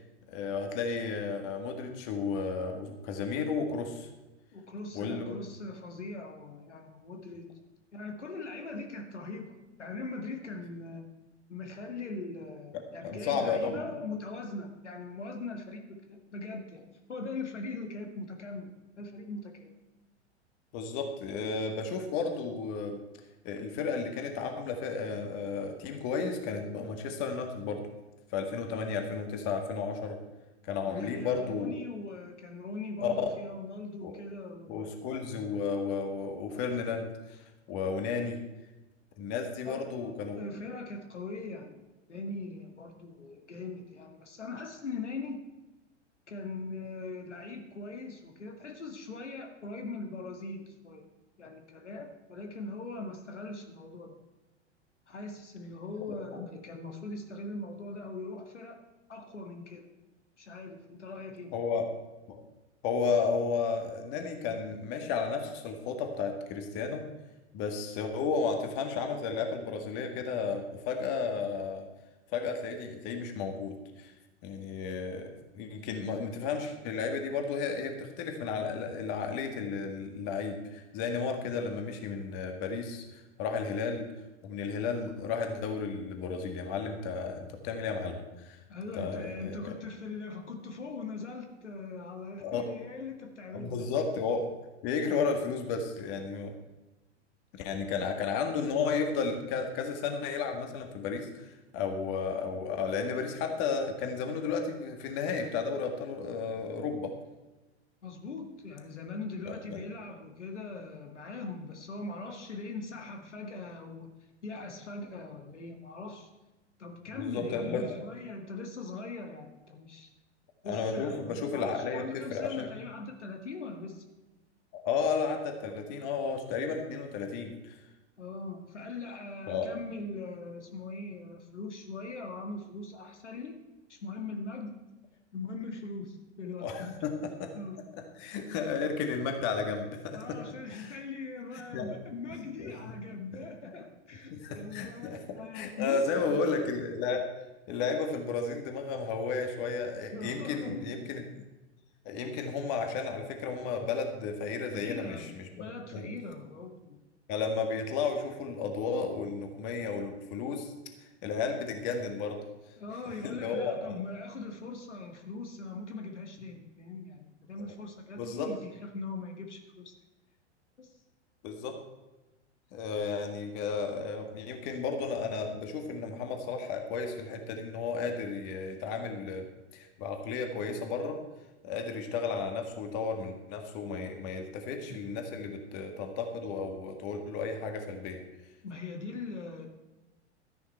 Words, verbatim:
آه، هتلاقي آه، مودريتش و- وكازاميرو وكروس وكروس، لا وال... كروس فظيع يعني، ومودريتش، يعني كل اللعيبه دي كانت رهيبه. يعني ريال مدريد كان مخلي ال- يعني كان جايب صعب لعيبه قوي. متوازنه، يعني موازنه الفريق بج- بجد يعني. هو ده الفريق اللي كانت متكامل، ده الفريق المتكامل. بالظبط. آه، بشوف برضو آه، الفرقة اللي كانت عاملة فيها آه، آه، تيم كويس كانت مانشستر يونايتد برضو في ألفين وتمانية ألفين وتسعة ألفين وعشرة، كانوا عاملين ايام برضو. روني، وكان روني برضو اه. فيها رونالدو وكده و... وسكولز و... و... وفيرناند و... وناني، الناس دي لا برضو كانوا. فرقه كانت قويه يعني. ناني برضو جامد يعني، بس انا حاسس ان ناني كان آه، لعيب كويس وكده، تحسه شويه قريب من البرازيل شويه يعني كلاعب، ولكن هو ما استغلش الموضوع ده. حاسس ان هو كان المفروض يستغل الموضوع ده او يروح فرق اقوى من كده. مش عارف انت رايك ايه؟ هو هو هو ناني كان ماشي على نفس الخطة بتاعت كريستيانو، بس هو ما تفهمش عامل زي اللعيبة البرازيلية كده، فجأة فجأة تلاقيه تلاقيه مش موجود. يعني يمكن ما ما تفهمش اللعيبة دي برضو هي هي بتختلف من على عقلية اللعيب، زي نيمار كده لما مشي من باريس راح الهلال، ومن الهلال راح الدوري البرازيلي. يا معلم انت انت بتعمل ايه يا معلم؟ انت ايوه، انت انت كنت في ال... كنت فوق ونزلت آه، على ايه اللي انت بتعمله ده؟ بالظبط. هو بيجري ورا الفلوس بس يعني. يعني كان كان عنده ان هو يفضل ك- كذا سنه يلعب مثلا في باريس، او او أو لان باريس حتى كان زمانه دلوقتي في النهائي بتاع دوري ابطال آه، اوروبا. مظبوط، يعني زمانه دلوقتي بيلعب وكده معاهم، بس هو معرفش ليه انسحب فجأة او يأس فجأة ولا ايه، معرفش. طب كمل بالظبط. يا عم بس شوية، انت لسه صغير يعني، انت مش انا بشوف لسه بشوف معرفش هو العقليه عنده كام بتفرق سنة، عشان. تقريبا عدى ال ثلاثين ولا لسه؟ اه لا عدى ال تلاتين، اه هو تقريبا اتنين وتلاتين. اه، فقال لا اه اكمل آه، اسمه ايه، آه، فلوس شوية واعمل فلوس احسن لي، مش مهم المجد، المهم الفلوس دلوقتي. اه. اركن المجد على جنب. اه خ- خلي م- مجدي على جنب. خلي بالك آه، انا زي فلوس ما بقول لك الل- اللعيبه في البرازيل دماغها مهوايه شويه، يمكن يمكن يمكن هم عشان على فكره هم بلد فقيره زينا، فقيرة، مش مش بلد فقيرة برضه. فلما بيطلعوا يشوفوا الاضواء والنجوميه والفلوس العيال بتتجنن برضه. اه يقول اللي لك لا، هو طب ما اخد الفرصة فلوس، أنا ممكن ما اجيبهاش تاني، فاهم يعني، ما دام الفرصة جات له بالظبط. يخاف ان هو ما يجيبش فلوس تاني. بس بالظبط. آه، يعني آه، يمكن برضه انا انا بشوف ان محمد صلاح كويس في الحته دي، ان هو قادر يتعامل بعقليه كويسه بره، قادر يشتغل على نفسه ويطور من نفسه، وما ي- ما يلتفتش للناس اللي بتنتقده او تقول له اي حاجه سلبيه. ما هي دي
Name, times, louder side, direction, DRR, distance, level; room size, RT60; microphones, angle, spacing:
voice 1, 0.3-4.1 4.9-5.3 12.7-13.8 20.7-23.0 23.4-27.8 28.3-30.2 30.6-31.7 33.0-33.3 34.0-34.1 34.7-38.4 39.2-40.4 61.5-61.9 62.3-62.4 62.8-67.1 67.5-71.9 72.3-74.1 74.4-84.1 84.4-88.6 89.0-89.7 92.4-92.6 93.5-94.5 94.8-96.5 97.6-107.1 109.5-109.8 117.1-117.9 120.6-122.7 124.7-127.8 129.5-129.7 136.6-137.1 137.4-137.5 138.2-140.4 140.7-141.0 141.5-141.9 142.6-142.9 143.3-143.4 144.3-147.2 147.7-151.4 152.1-155.5 155.9-156.1 157.3-160.7 161.2-162.4 163.1-164.0 167.6-167.7 168.2-168.5 171.4-171.8 172.7-179.5 179.7-181.2 181.6-188.2, left 5 dB, 40° left, 5 dB, 1.8 m, -33 dB
voice 2, 4.5-7.5 7.9-11.1 11.5-16.8 17.1-18.7 19.0-19.7 30.9-34.9 39.7-41.8 42.1-45.4 46.3-51.1 51.4-54.1 55.1-58.8 59.1-59.9 60.4-61.5 88.7-93.9 98.0-98.1 108.0-114.1 114.4-116.3 116.8-120.1 120.6-124.0 128.2-133.6 133.9-134.8 135.3-137.0 137.5-137.9 140.1-146.4 150.1-151.1 154.7-157.0 162.8-169.9 170.8-170.9 188.6-189.7, left 3 dB, 80° left, 4 dB, 1.9 m, -41 dB
13.0 x 10.5 x 4.5 m, 1.1 s
figure-of-eight pair, 95°, 35 cm